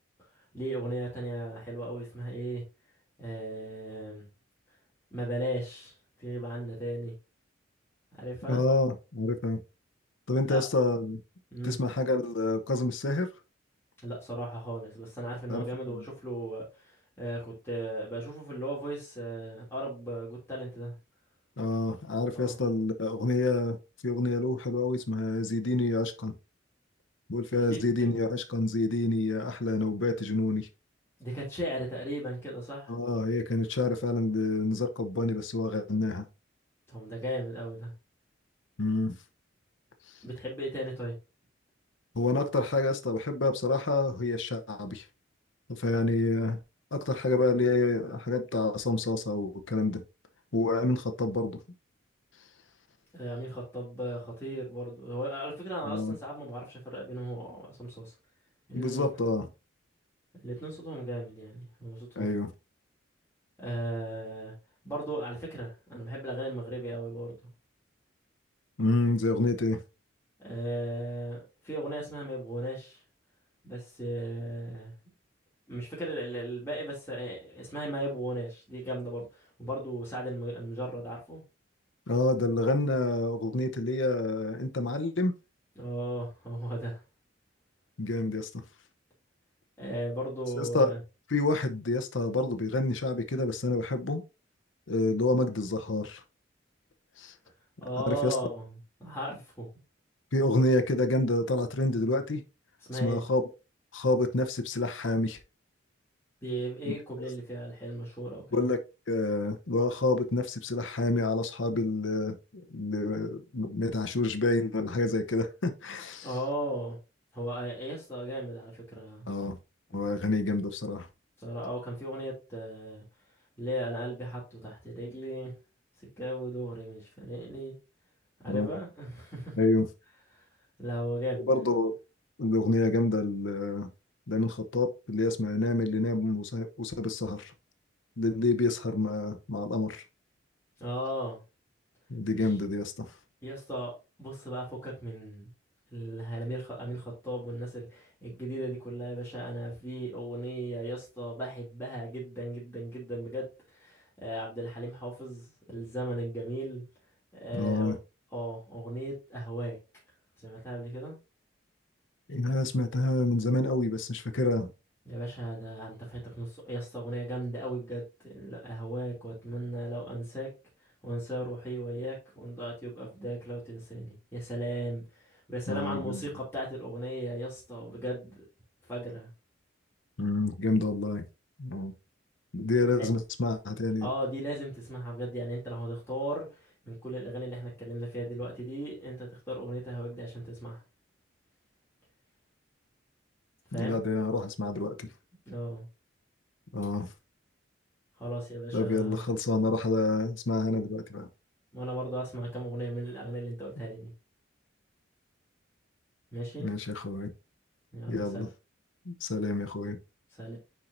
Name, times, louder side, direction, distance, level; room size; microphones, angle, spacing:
voice 1, 0.5-2.6 3.2-4.3 5.1-5.9 6.2-7.1 8.1-8.6 10.4-10.7 11.5-11.8 14.0-20.9 22.3-22.6 27.7-28.1 31.2-32.9 36.9-37.9 40.2-41.1 53.1-58.1 58.7-59.1 60.4-62.4 63.6-64.5 64.8-67.4 70.4-73.0 73.6-74.9 75.7-81.4 85.8-87.0 89.8-91.0 97.8-98.7 99.0-99.7 102.9-103.2 106.4-108.7 116.2-117.0 117.3-119.3 121.4-123.0 123.6-125.5 126.2-127.7 128.4-129.6 130.3-130.4 130.8-131.4 140.8-141.4 142.4-142.6 143.4-143.9 144.2-145.5 145.9-156.8 157.4-158.0 158.3-159.8 160.4-161.2 165.0-170.5 171.0-178.4 178.9-179.3 183.0-183.1 184.0-190.8 193.7-194.0 195.5-195.9 198.2-199.2 201.7-204.1 206.3-206.7 207.9-208.5 210.3-210.6, right 1 dB, 15° left, 2.7 m, -36 dB
voice 2, 8.5-9.6 10.3-11.2 11.6-13.3 15.5-15.6 15.9-16.0 21.6-23.8 24.0-26.3 27.3-30.7 32.9-36.3 38.8-39.1 42.1-45.0 45.7-46.6 46.9-50.0 50.5-51.6 55.9-56.2 58.7-59.5 62.2-62.5 68.8-69.8 82.1-85.3 88.0-88.6 90.6-90.9 91.3-94.2 94.9-96.2 97.2-97.3 98.1-98.3 100.3-102.4 103.0-103.4 103.9-105.4 106.8-106.9 108.5-108.8 109.1-112.4 112.7-116.3 119.3-119.6 119.9-121.1 128.5-128.7 129.6-129.9 131.5-131.9 132.4-133.9 134.3-137.5 138.2-140.0 142.1-143.1 157.5-158.0 162.3-164.7 175.7-176.2 180.2-181.2 181.6-181.9 182.5-184.1 193.7-195.1 196.7-197.1 198.7-201.3 206.6-207.3 208.1-208.5 209.1-210.0, left 2 dB, 80° left, 0.9 m, -28 dB
10.0 x 4.6 x 2.6 m
head